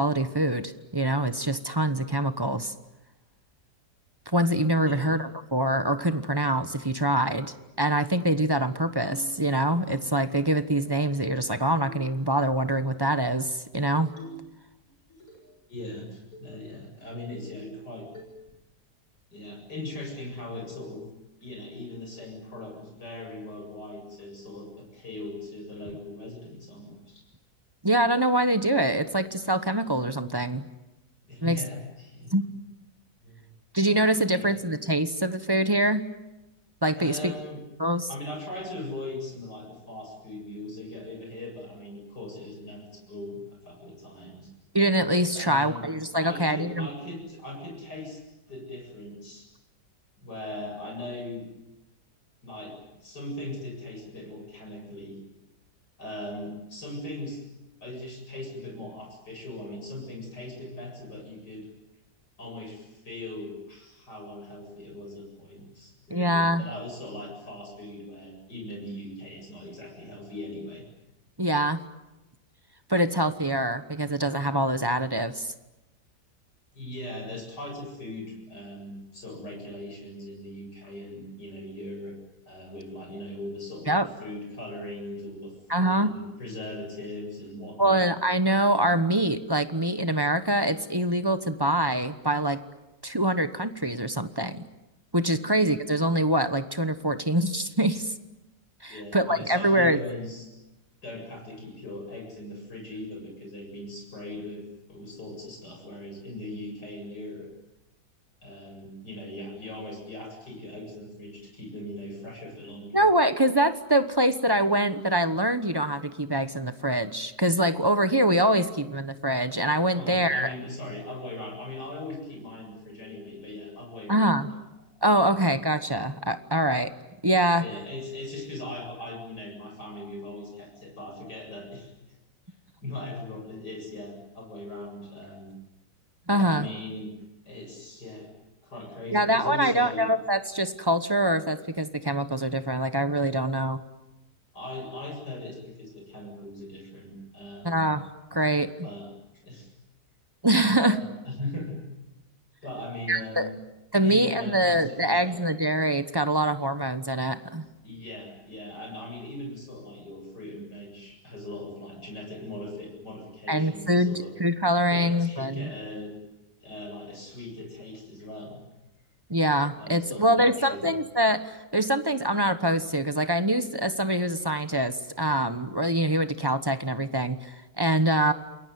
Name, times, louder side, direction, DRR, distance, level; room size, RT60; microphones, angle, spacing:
voice 1, 0.0-2.7 4.3-14.1 27.8-30.7 31.4-31.6 32.3-32.5 33.7-36.0 36.8-37.3 37.8-38.1 44.7-46.9 66.1-66.6 71.4-71.8 72.9-75.5 83.9-84.1 85.7-86.1 87.8-92.6 93.0-94.6 95.1-98.1 98.8-100.0 112.9-120.5 124.1-124.5 125.0-126.9 127.2-127.6 136.3-136.7 139.1-143.8 147.6-148.1 148.3-148.9 150.4-151.0 153.1-153.5 153.9-157.6 163.5-165.7 169.3-178.3, right 1 dB, 15° right, 10 dB, 0.9 m, -24 dB
sound 1, 6.6-6.7 7.3-7.5 7.9-8.0 8.3-8.7 9.0-9.8 10.8-11.4 11.8-12.1 12.7-12.9 13.9-14.5 14.8-15.5 15.9-16.0 16.3-16.5 17.0-17.1 17.6-17.9 18.1-18.6, right 2 dB, 50° left, 7.6 m, -46 dB
voice 2, 15.7-18.1 19.3-21.1 21.4-27.2 31.3-32.3 33.2-33.5 34.2-34.6 36.9-37.6 38.1-44.5 45.3-48.2 48.5-49.5 50.2-51.4 52.4-55.2 56.0-57.4 57.8-61.7 62.4-70.8 76.7-82.2 82.5-88.0 95.4-95.5 98.9-100.5 101.0-107.5 108.4-113.1 119.9-124.5 127.6-131.9 132.8-135.5 136.4-137.2 137.5-138.3 138.6-140.1 144.5-147.9 148.8-149.1 149.4-149.7 150.7-151.8 152.6-153.6 154.0-155.4 157.8-164.3 164.9-166.1 166.6-168.6 169.8-170.9, left 1 dB, 75° left, 1 dB, 8.5 m, -39 dB
28.5 x 21.5 x 9.5 m, 0.99 s
omnidirectional pair, 1.8 m